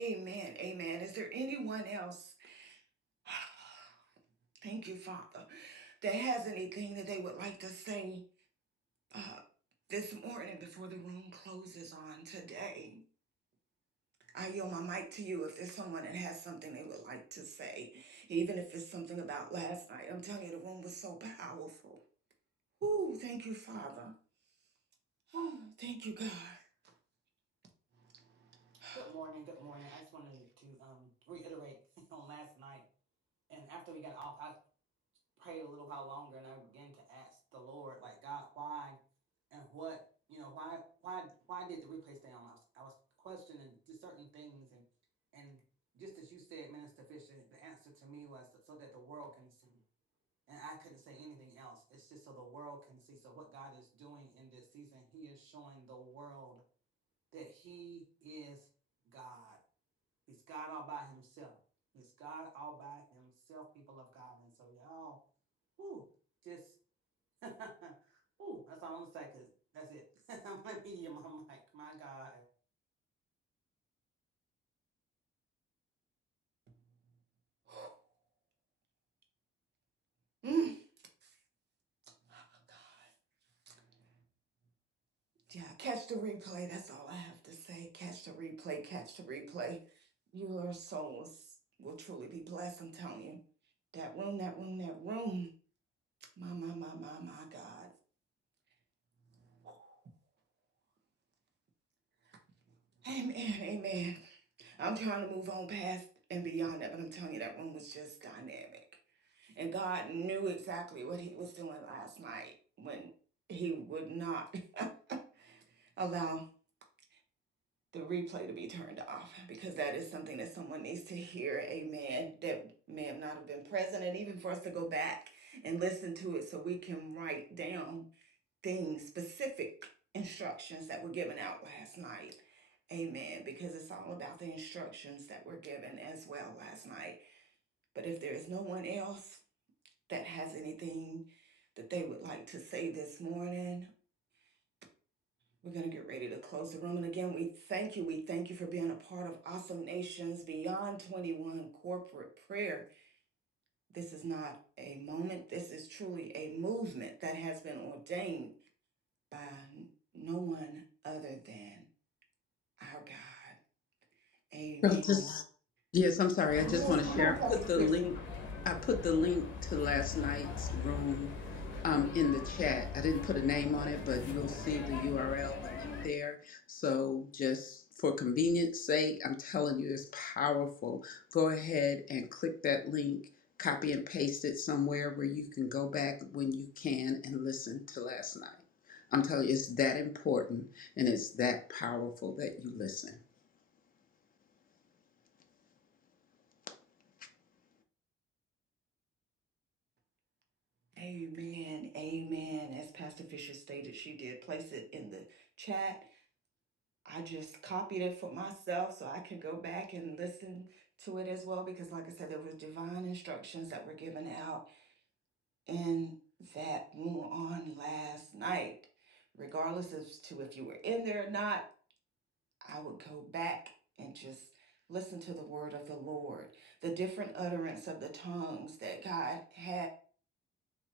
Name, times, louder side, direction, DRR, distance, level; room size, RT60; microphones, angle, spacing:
voice 1, 0.0-2.8 3.2-4.0 4.6-8.2 9.1-9.4 9.9-13.0 14.3-22.0 22.8-24.1 25.3-26.6 28.8-29.0 29.9-30.0 77.7-77.9 80.4-80.8 81.2-81.3 82.3-83.1 83.7-83.8 85.5-89.8 90.3-91.5 91.8-93.4 93.9-95.5 96.4-97.9 99.6-99.9 102.3-102.4 103.0-108.8 109.4-113.1 113.5-116.5 117.1-117.2 117.9-128.3 128.6-129.7 130.1-137.5 137.9-139.4 140.1-143.9 145.6-153.1 153.9-158.5 159.3-159.9 160.1-161.9 162.8-163.5 164.5-165.3 166.7-168.1 201.0-206.2 207.0-214.9 215.7-216.1 216.4-218.7 219.1-221.7 222.6-223.6 224.0-229.9, right 4 dB, 60° right, 4 dB, 1.1 m, -40 dB
voice 2, 28.9-32.8 33.5-34.5 35.4-39.0 39.5-40.0 40.3-44.8 45.3-45.6 45.9-49.8 50.5-56.6 57.3-58.7 59.0-59.6 60.3-61.6 61.9-65.2 65.8-66.0 66.4-66.7 67.4-70.0 70.3-72.5, right 4 dB, 85° right, 0 dB, 1.6 m, -49 dB
voice 3, 164.8-165.4 165.9-168.1 168.7-171.3 171.8-183.2 183.6-188.6 188.9-193.2, left 6 dB, 45° left, 6 dB, 0.7 m, -33 dB
sound 1, 166.5-176.1, left 4 dB, 70° left, 1.0 m, -41 dB
4.2 x 2.9 x 2.9 m, 0.40 s
cardioid pair, 90°, 20 cm